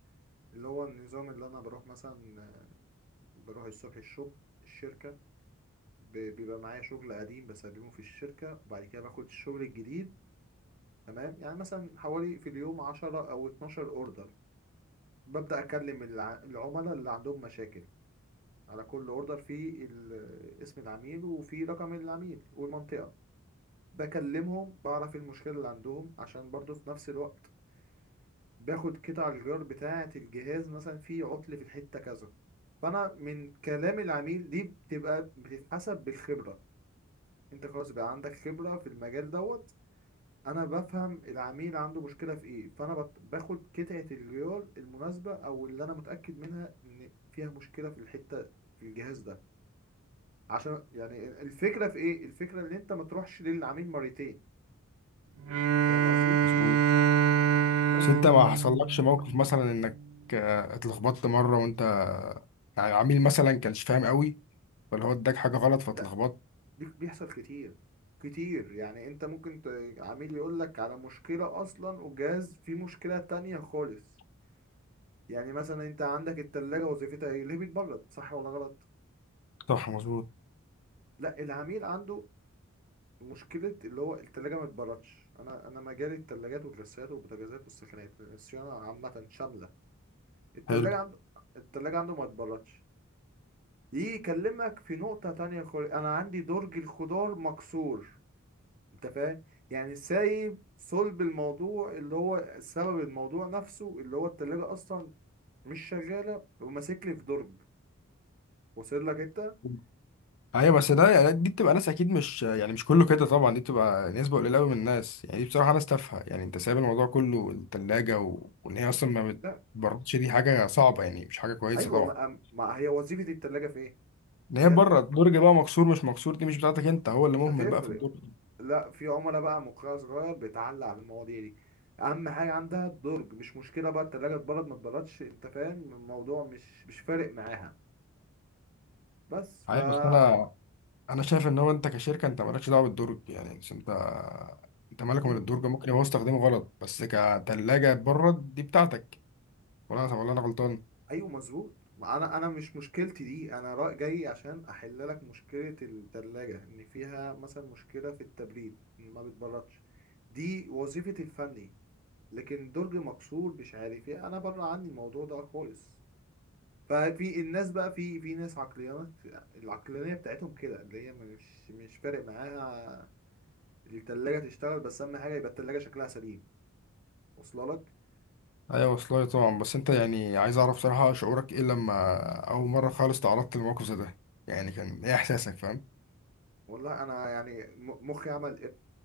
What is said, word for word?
اللي هو النظام اللي انا بروح مثلا، آه، بروح الصبح الشغل الشركة، ب- بيبقى معايا شغل قديم بسلمه في الشركة، وبعد كده باخد الشغل الجديد. تمام، يعني مثلا حوالي في اليوم عشرة او اتناشر اوردر. ببدأ اكلم الع- العملاء اللي عندهم مشاكل. على كل اوردر فيه ال- اسم العميل وفيه رقم العميل والمنطقة. بكلمهم بعرف إيه المشكلة اللي عندهم، عشان برضو في نفس الوقت باخد قطع الغيار بتاعة الجهاز، مثلا في عطل في الحتة كذا. فأنا من كلام العميل دي بتبقى بتتحسب بالخبرة. أنت خلاص بقى عندك خبرة في المجال دوت. أنا بفهم العميل عنده مشكلة في إيه، فأنا بت- باخد قطعة الغيار المناسبة أو اللي أنا متأكد منها إن فيها مشكلة في الحتة في الجهاز ده. عشان يعني الفكرة في إيه؟ الفكرة إن أنت ما تروحش للعميل مرتين. فاهم قصدي؟ مظبوط. بس بس انت ما حصلكش موقف مثلا انك آه، اتلخبطت مره وانت يعني عميل مثلا كانش فاهم قوي، ولا هو اداك حاجه غلط ده فاتلخبطت؟ بي- بيحصل كتير كتير. يعني انت ممكن ت- عميل يقول لك على مشكلة اصلا والجهاز فيه مشكلة تانية خالص. يعني مثلا انت عندك التلاجة وظيفتها ايه؟ ليه بتبرد؟ صح ولا غلط؟ صح مظبوط. لا، العميل عنده مشكلة اللي هو التلاجة ما بتبردش. انا انا مجال التلاجات والغسالات والبوتاجازات والسخانات، الصيانة عامة شاملة. حلو. التلاجة عنده التلاجة عنده ما بتبردش. يجي يكلمك في نقطة تانية خالص، انا عندي درج الخضار مكسور. انت فاهم؟ يعني سايب صلب الموضوع اللي هو سبب الموضوع نفسه، اللي هو التلاجة اصلا مش شغالة، وماسك لي في درج. وصل لك انت؟ ايوه بس ده يعني دي بتبقى ناس اكيد مش يعني مش كله كده طبعا، دي بتبقى نسبه قليله قوي من الناس، يعني دي بصراحه ناس تافهه، يعني انت سايب الموضوع كله التلاجة و... وان هي اصلا ما لا. بتبردش، دي حاجه صعبه يعني مش حاجه كويسه ايوه، طبعا. ما, ما هي وظيفة التلاجة في ايه؟ ان هي هي بره الدرج بقى مكسور مش مكسور دي مش بتاعتك انت، هو اللي مهمل بقى في هتفرق. الدرج. لا، في عملاء بقى مخها صغير بيتعلق على المواضيع دي. اهم حاجة عندها الدرج، مش مشكلة بقى التلاجة اتبرد ما اتبردش. انت فاهم؟ الموضوع مش مش فارق معاها. بس ف ايوه بس انا انا شايف ان هو انت كشركه انت مالكش دعوه بالدرج، يعني بس انت انت مالك من الدرج، ممكن يبقى هو استخدامه غلط، بس كتلاجة تبرد دي بتاعتك، ولا انا ولا انا غلطان؟ ايوه مظبوط. ما انا انا مش مشكلتي دي. انا را- جاي عشان احل لك مشكله الثلاجه، ان فيها مثلا مشكله في التبريد ما بتبردش. دي وظيفه الفني. لكن درج مكسور مش عارف ايه، انا بره عني الموضوع ده خالص. ففي الناس بقى، في في ناس عقليات، العقلانيه بتاعتهم كده، اللي هي مش مش فارق معاها الثلاجه تشتغل، بس اهم حاجه يبقى الثلاجه شكلها سليم. وصل لك؟ ايوه وصلت طبعا، بس انت يعني عايز اعرف صراحه شعورك ايه لما اول مره خالص تعرضت للموقف زي ده، يعني كان ايه احساسك فاهم؟ والله انا يعني م- مخي عمل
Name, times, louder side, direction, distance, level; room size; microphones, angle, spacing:
voice 1, 0.5-2.7 3.4-4.4 4.6-5.1 6.1-10.1 11.1-14.3 15.3-17.8 18.7-23.1 23.9-27.3 28.6-32.3 32.8-36.5 37.5-39.6 40.4-47.1 47.4-48.5 48.8-49.4 50.5-54.4 55.9-56.4 57.9-58.1 58.4-58.6 66.8-67.7 68.2-74.0 75.3-78.7 81.2-82.2 83.2-89.7 90.7-91.2 91.5-92.6 93.9-98.1 99.0-99.4 99.7-100.6 100.9-105.1 105.6-107.6 108.8-109.6 119.4-119.6 121.7-123.9 124.5-124.8 127.3-128.0 128.6-131.5 132.0-137.7 139.3-139.5 139.7-140.2 145.2-145.5 151.1-151.7 152.0-158.7 159.0-159.6 160.3-161.7 162.3-165.7 166.9-173.1 173.9-176.4 177.5-177.8 186.7-188.7, right 2 dB, 40° right, 0.8 m, -36 dB
Bowed string instrument, 55.5-59.9, right 8 dB, 85° right, 0.3 m, -26 dB
voice 2, 58.0-59.9 60.3-62.3 62.8-64.3 64.9-66.3 79.7-80.2 90.7-90.9 109.6-109.8 110.5-119.4 119.8-122.1 124.5-127.8 139.7-140.5 141.1-144.5 145.0-149.0 149.9-150.8 178.7-184.1 184.5-185.8, left 6 dB, 70° left, 0.4 m, -26 dB
3.9 x 2.4 x 3.4 m
head